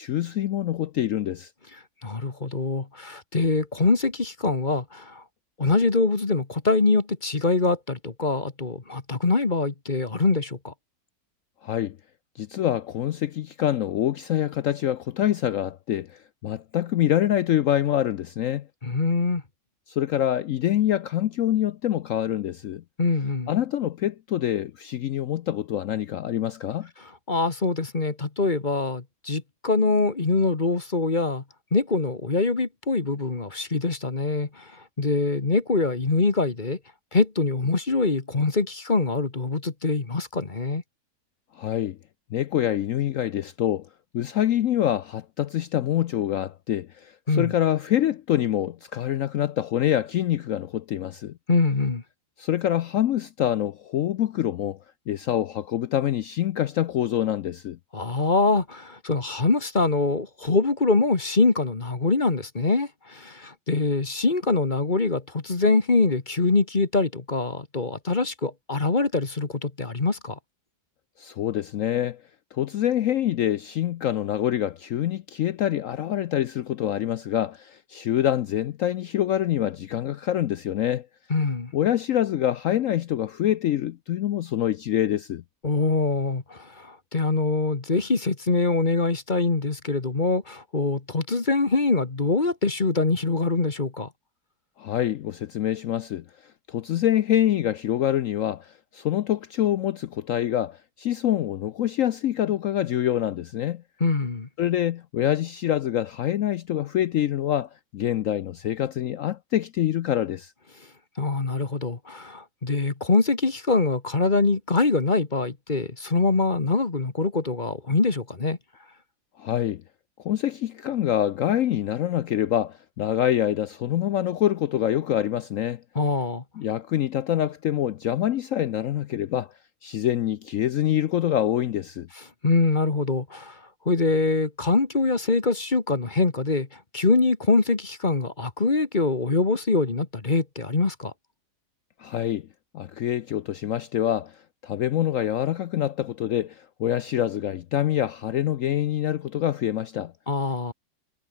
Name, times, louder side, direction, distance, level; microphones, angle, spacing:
voice 1, 0.0-1.5 11.6-12.0 12.4-18.7 19.9-22.8 23.5-26.9 41.6-42.0 42.3-43.9 44.1-51.3 52.4-54.8 55.1-57.8 71.2-72.2 72.5-81.1 81.7-85.4 94.8-96.2 96.7-103.8 104.6-110.5 119.4-119.8 120.2-125.8 126.6-129.5 129.8-132.1 142.0-142.5 142.7-150.1, left 11 dB, 75° left, 0.7 m, -25 dB
voice 2, 2.0-5.2 5.6-10.7 18.8-19.4 23.0-23.5 27.0-31.4 31.7-36.8 37.1-40.8 47.3-47.5 51.5-52.0 57.9-70.4 81.3-81.7 85.6-94.1 104.0-104.5 111.2-118.6 125.9-126.4 132.2-141.1 150.3-150.7, left 3 dB, 25° left, 1.6 m, -24 dB
omnidirectional pair, 2.0 m